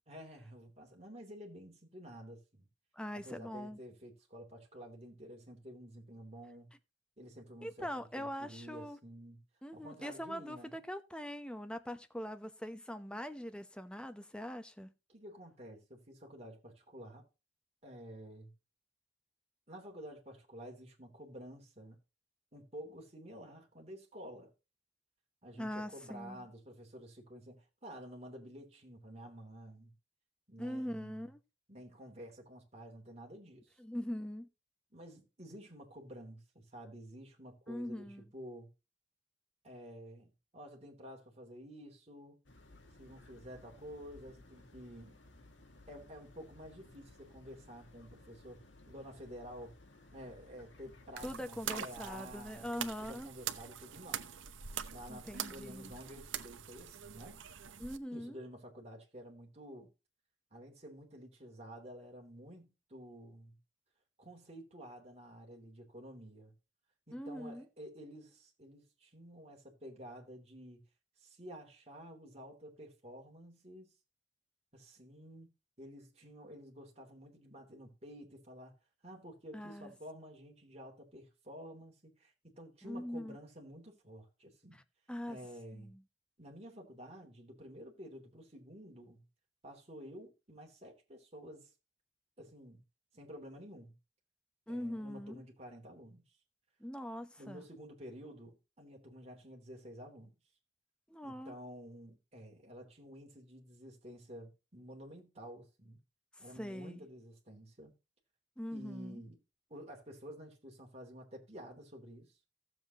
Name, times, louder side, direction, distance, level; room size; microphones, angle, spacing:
voice 1, 0.1-2.7 3.1-6.7 7.2-9.4 9.7-10.8 15.1-17.2 17.8-18.5 19.7-22.0 22.5-24.5 25.4-29.9 30.5-31.2 31.7-33.8 34.9-38.7 39.6-42.4 43.0-45.2 45.9-49.7 50.1-54.3 54.9-57.4 58.1-59.9 60.5-63.6 64.2-66.5 67.1-70.8 71.2-73.9 74.7-75.5 75.8-78.7 79.0-84.8 85.3-85.9 86.4-89.2 89.6-91.7 92.4-92.8 93.1-93.9 94.7-96.3 97.4-100.3 101.2-106.0 106.4-107.9 108.7-109.4 109.7-112.4, equal, 35° right, 3.0 m, -51 dB
voice 2, 2.9-3.8 7.6-9.0 9.6-14.9 25.6-26.4 30.6-31.4 33.8-34.5 37.7-38.3 51.2-53.3 55.1-55.9 57.8-58.4 67.1-67.7 79.5-79.9 82.8-83.4 84.7-84.8 85.1-85.4 85.7-86.0 94.7-95.3 96.8-97.6 101.1-101.5 106.6-107.0 108.6-109.2, equal, 5° left, 0.9 m, -42 dB
sound 1, 42.4-51.4, left 2 dB, 70° left, 1.9 m, -59 dB
sound 2, 51.2-58.0, right 8 dB, 90° right, 0.9 m, -44 dB
15.0 x 7.6 x 2.9 m
head